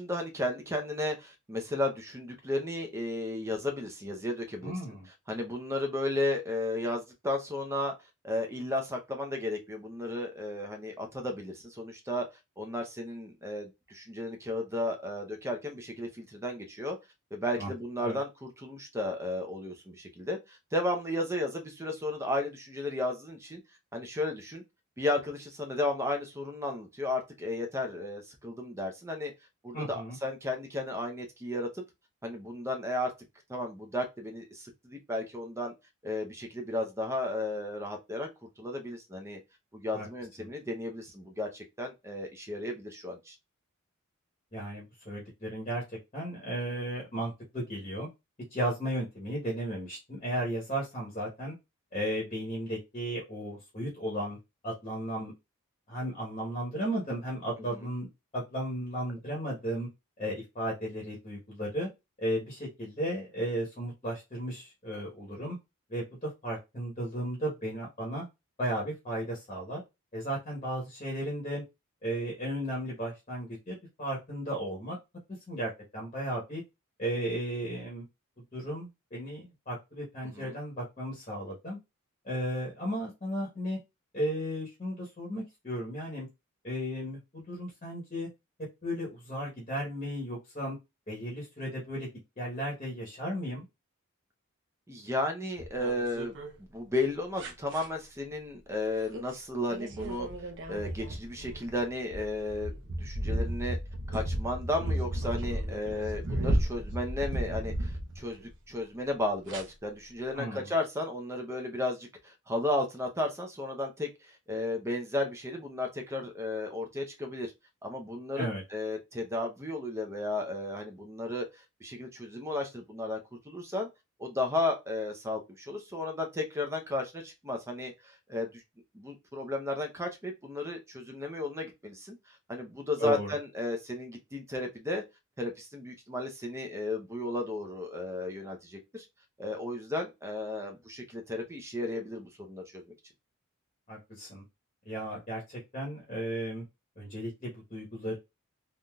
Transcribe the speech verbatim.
dışında, hani, kendi kendine mesela düşündüklerini, eee, yazabilirsin, yazıya dökebilirsin. Hımm. Hani, bunları böyle, eee, yazdıktan sonra, eee, illa saklaman da gerekmiyor. Bunları, eee, hani, atabilirsin. Sonuçta onlar senin, eee, düşüncelerini kağıda, eee, dökerken bir şekilde filtreden geçiyor ve belki de Mantıklı, evet. bunlardan kurtulmuş da, eee, oluyorsun bir şekilde. Devamlı yaza yaza bir süre sonra da aynı düşünceleri yazdığın için, hani, şöyle düşün, bir arkadaşın sana devamlı aynı sorununu anlatıyor. "Artık, eee, yeter, eee, sıkıldım." dersin. Hani, Hı burada da hı. sen kendi kendine aynı etkiyi yaratıp, hani, bundan, "E, artık tamam bu dert de beni sıktı." deyip belki ondan, eee, bir şekilde biraz daha, eee, rahatlayarak kurtulabilirsin. Hani, bu yazma Haklısın. yöntemini deneyebilirsin. Bu gerçekten, eee, işe yarayabilir şu an için. Yani, bu söylediklerin gerçekten, eee, mantıklı geliyor. Hiç yazma yöntemini denememiştim. Eğer yazarsam zaten, eee, beynimdeki o soyut olan adlanlam hem anlamlandıramadığım hem Hı hı. adladın adlamlandıramadığım, eee, ifadeleri, duyguları, eee, bir şekilde, eee, somutlaştırmış, eee, olurum ve bu da farkındalığımda bena bana bayağı bir fayda sağlar. E, zaten bazı şeylerin de Eee, en önemli başlangıcı bir farkında olmak. Haklısın gerçekten bayağı bir, emm, bu durum beni farklı bir Hı hı. pencereden bakmamı sağladı. Eee, ama sana, hani, eee, şunu da sormak istiyorum, yani, emm, bu durum sence hep böyle uzar gider mi yoksa belirli sürede böyle gitgeller de yaşar mıyım? Yani, Um, eee, super. bu belli olmaz. Bu tamamen senin, eee, Oops. nasıl, I hani, guess you don't want bunu, me to go down eee, like that. geçici bir şekilde, hani, eee, düşüncelerini kaçmandan mı yoksa, hani, eee, bunları çözmenle mi, hani, çözdük çözmene bağlı birazcık da. Düşüncelerinden Hımm. kaçarsan, onları böyle birazcık halı altına atarsan sonradan tek, eee, benzer bir şeyde bunlar tekrar, eee, ortaya çıkabilir. Ama bunların, Evet. eee, tedavi yoluyla veya, eee, hani, bunları bir şekilde çözüme ulaştırıp bunlardan kurtulursan o daha, eee, sağlıklı bir şey olur. Sonradan tekrardan karşına çıkmaz. Hani, eee, düş bu problemlerden kaçmayıp bunları çözümleme yoluna gitmelisin. Hani, bu da Doğru. zaten, eee, senin gittiğin terapide terapistin büyük ihtimalle seni, eee, bu yola doğru, eee, yöneltecektir. Eee, o yüzden, eee, bu şekilde terapi işe yarayabilir bu sorunları çözmek için. Haklısın. Ya, gerçekten, emm, öncelikle bu duyguları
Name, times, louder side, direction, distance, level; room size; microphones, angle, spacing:
voice 1, 0.0-4.7 5.3-7.9 8.2-12.3 12.6-17.0 17.3-23.6 23.9-24.6 25.0-29.3 29.6-31.8 32.2-33.1 33.5-35.7 36.0-39.4 39.7-43.3 57.7-57.9 80.2-80.6 94.9-103.8 104.1-117.5 117.8-123.2 123.4-123.9 124.2-128.6 128.9-135.0 135.4-139.1 139.4-142.9, left 1 dB, 10° right, 0.6 m, -34 dB
voice 2, 4.6-5.1 17.6-17.7 18.0-18.2 29.7-30.2 39.9-40.1 40.4-40.5 44.5-48.1 48.5-51.5 51.9-54.4 54.6-55.3 55.9-58.1 58.3-59.9 60.2-61.9 62.2-65.6 65.9-68.3 68.6-69.8 70.1-71.6 72.0-75.0 75.5-76.6 77.0-78.0 78.5-81.8 82.2-83.8 84.1-86.3 86.6-88.3 88.8-90.8 91.1-92.1 92.4-93.7 110.3-110.7 118.3-118.6 133.0-133.3 143.9-144.4 144.8-146.6 147.0-148.2, right 1 dB, 30° left, 1.1 m, -35 dB
sound 1, 95.6-96.5 97.4-97.9 99.1-99.4 99.7-108.5 109.5-109.6, right 1 dB, 55° right, 0.7 m, -33 dB
3.5 x 2.6 x 2.3 m
head